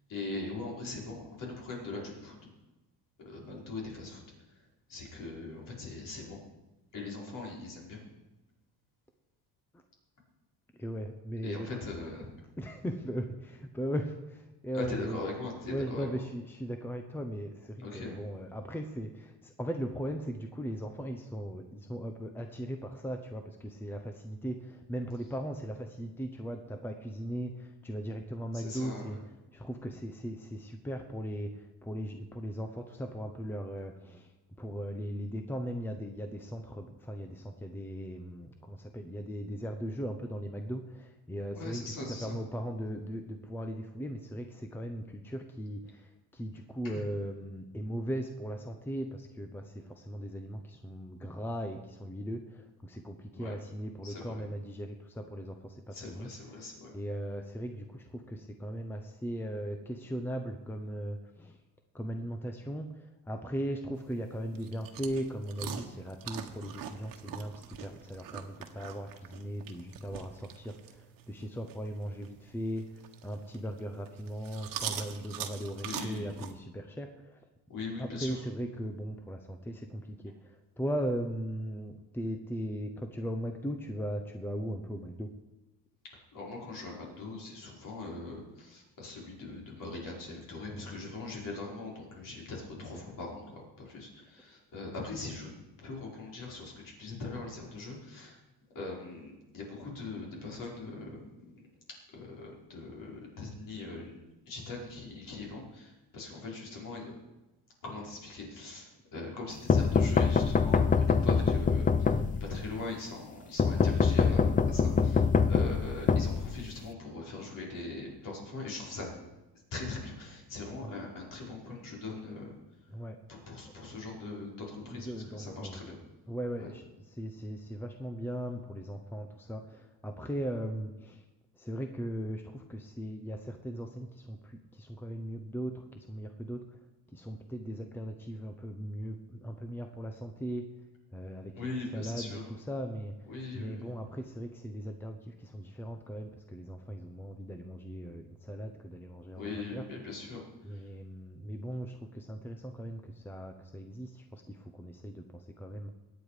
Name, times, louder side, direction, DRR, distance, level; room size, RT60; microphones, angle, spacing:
voice 1, 0.1-2.5 3.2-4.2 4.5-6.4 6.9-8.0 11.4-12.3 13.8-13.9 14.7-16.2 17.8-18.2 28.5-29.2 41.5-42.4 46.9-47.1 53.3-53.5 54.0-54.4 55.9-56.9 75.8-76.3 77.7-78.4 86.3-95.5 95.8-98.4 98.8-101.6 102.1-104.1 104.5-107.2 107.8-119.1 119.7-122.6 123.3-126.0 126.6-126.7 141.5-142.5 143.3-144.0 149.3-150.9, left 3 dB, 50° left, -2 dB, 5.2 m, -41 dB
voice 2, 10.8-11.8 12.6-15.2 15.6-29.2 29.5-34.3 34.6-56.7 56.9-61.6 61.9-77.4 78.0-85.3 90.7-90.9 112.1-112.3 115.3-115.5 120.8-120.9 122.9-123.2 124.9-125.8 126.3-126.8 127.2-131.2 131.6-136.8 137.1-140.6 141.1-141.6 141.9-142.4 142.7-143.1 143.5-149.8 150.6-155.9, equal, 5° left, 5 dB, 0.9 m, -38 dB
sound 1, 63.9-76.6, right 9 dB, 55° right, 1.5 m, -44 dB
sound 2, 109.7-112.6 113.6-116.9, left 5 dB, 20° left, 0.5 m, -25 dB
22.0 x 9.4 x 5.1 m, 1.0 s
cardioid pair, 150°, 40 cm